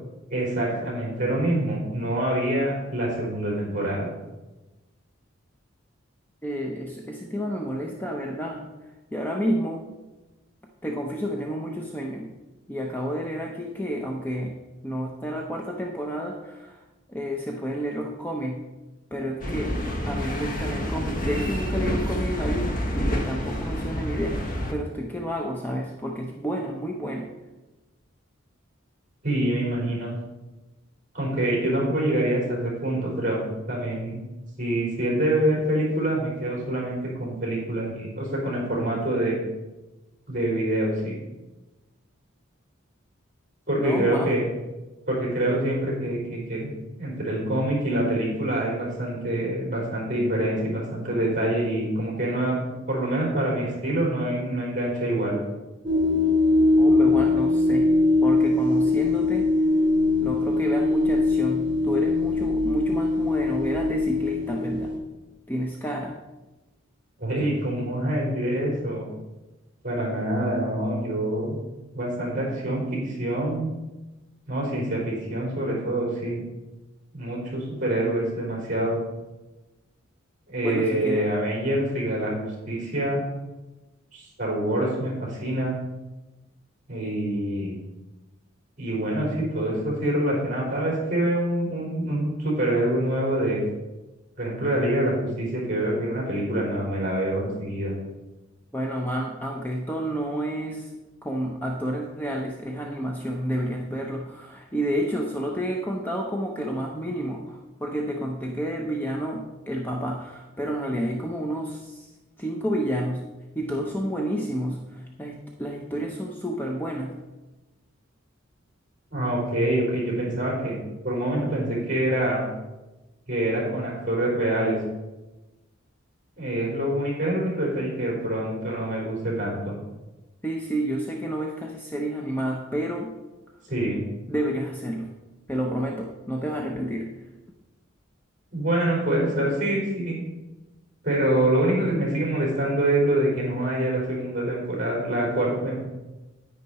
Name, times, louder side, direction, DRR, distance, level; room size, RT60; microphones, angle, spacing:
voice 1, 0.3-4.1 29.2-30.1 31.1-33.4 33.7-34.2 34.6-39.3 40.3-41.2 43.7-44.4 45.1-46.7 47.0-55.4 67.2-69.1 69.8-71.6 71.9-73.7 74.5-76.5 77.1-79.0 80.5-83.2 84.1-85.7 86.9-87.7 88.8-93.6 94.4-98.0 119.1-120.8 121.0-122.4 123.3-124.8 126.4-129.8 133.7-134.0 138.5-140.1 141.0-145.8, right 1 dB, 40° right, -4 dB, 4.2 m, -25 dB
voice 2, 6.4-8.7 9.1-9.9 10.8-12.3 12.7-14.5 14.8-16.8 17.1-18.6 19.1-27.3 43.8-44.3 56.8-57.9 58.2-59.5 60.2-64.9 65.5-66.2 80.6-81.3 98.7-100.9 101.2-112.1 112.4-113.2 113.5-117.1 130.4-133.2 134.3-135.1 135.5-137.1, equal, 10° left, 0 dB, 0.7 m, -30 dB
sound 1, 19.4-24.7, equal, 40° left, 1.1 m, -28 dB
sound 2, 55.8-65.0, left 2 dB, 20° right, 3.2 m, -21 dB
10.0 x 9.0 x 4.2 m, 1.1 s
head